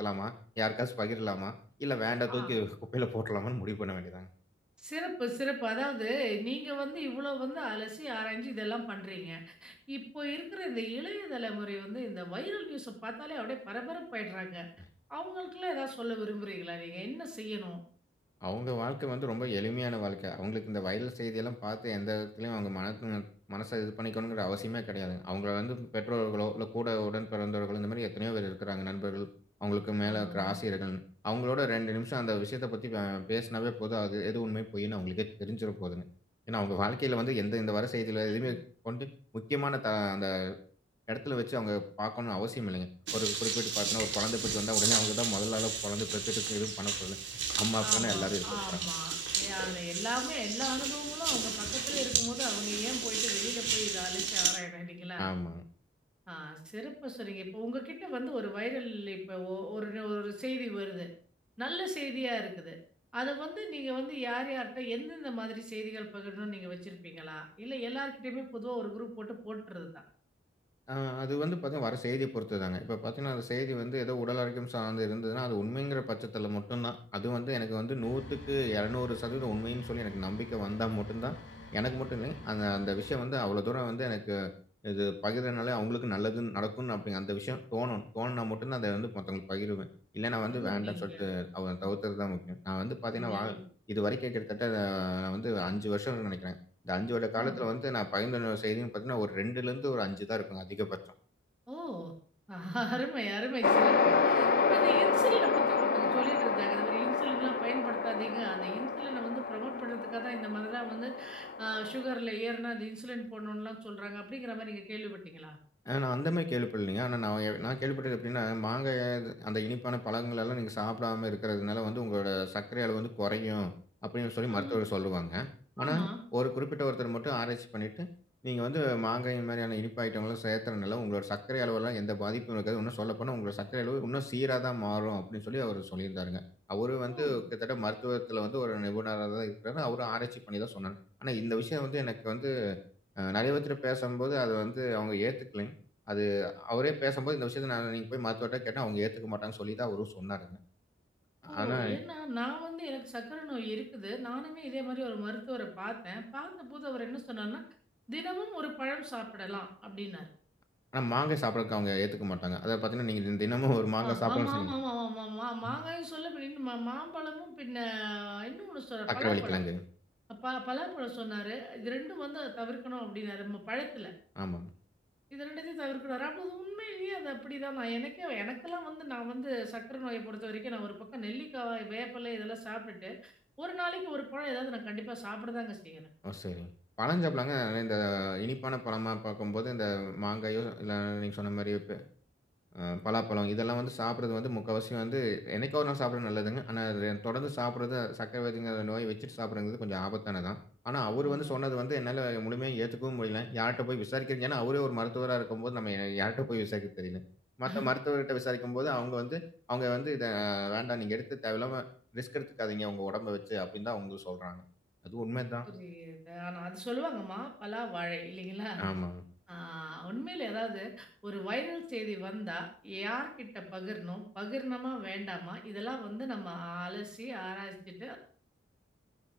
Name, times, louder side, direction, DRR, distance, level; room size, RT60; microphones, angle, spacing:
voice 1, 0.0-1.5 1.8-4.3 18.4-29.3 29.6-36.0 36.5-38.6 38.8-39.1 39.3-40.6 41.1-42.9 43.1-47.2 47.6-48.9 55.2-55.6 70.9-81.4 81.7-84.5 84.8-89.9 90.1-93.6 93.9-96.6 96.8-101.0 115.8-123.7 124.0-125.5 125.8-128.1 128.4-136.4 136.7-141.0 141.2-142.8 143.2-145.7 146.1-150.6 151.4-152.0 160.9-164.7 165.6-165.8 169.1-169.8 174.4-174.7 186.2-186.7 187.0-192.0 192.7-200.6 200.8-207.2 207.6-209.4 209.7-211.9 212.1-214.6 215.0-215.7 218.8-219.2, left 1 dB, 20° left, 9 dB, 1.1 m, -34 dB
voice 2, 4.8-14.7 15.1-17.8 30.0-30.7 38.3-38.5 47.8-55.3 56.3-61.1 61.6-62.8 63.1-70.0 90.5-91.2 91.8-91.9 93.2-93.6 97.4-97.6 101.7-102.1 102.5-115.6 124.5-124.8 125.8-126.2 137.1-137.4 151.5-157.6 158.1-160.3 164.0-169.6 170.3-174.1 175.3-186.1 201.2-201.5 207.7-207.8 215.6-218.9 219.5-228.2, equal, 5° right, 2 dB, 2.1 m, -38 dB
sound 1, 43.1-54.5, right 6 dB, 75° right, 3.2 m, -33 dB
sound 2, 78.0-83.2, left 1 dB, 80° left, 2.7 m, -47 dB
sound 3, 103.6-112.2, left 5 dB, 50° left, 0.7 m, -29 dB
17.0 x 10.0 x 3.4 m, 0.43 s
head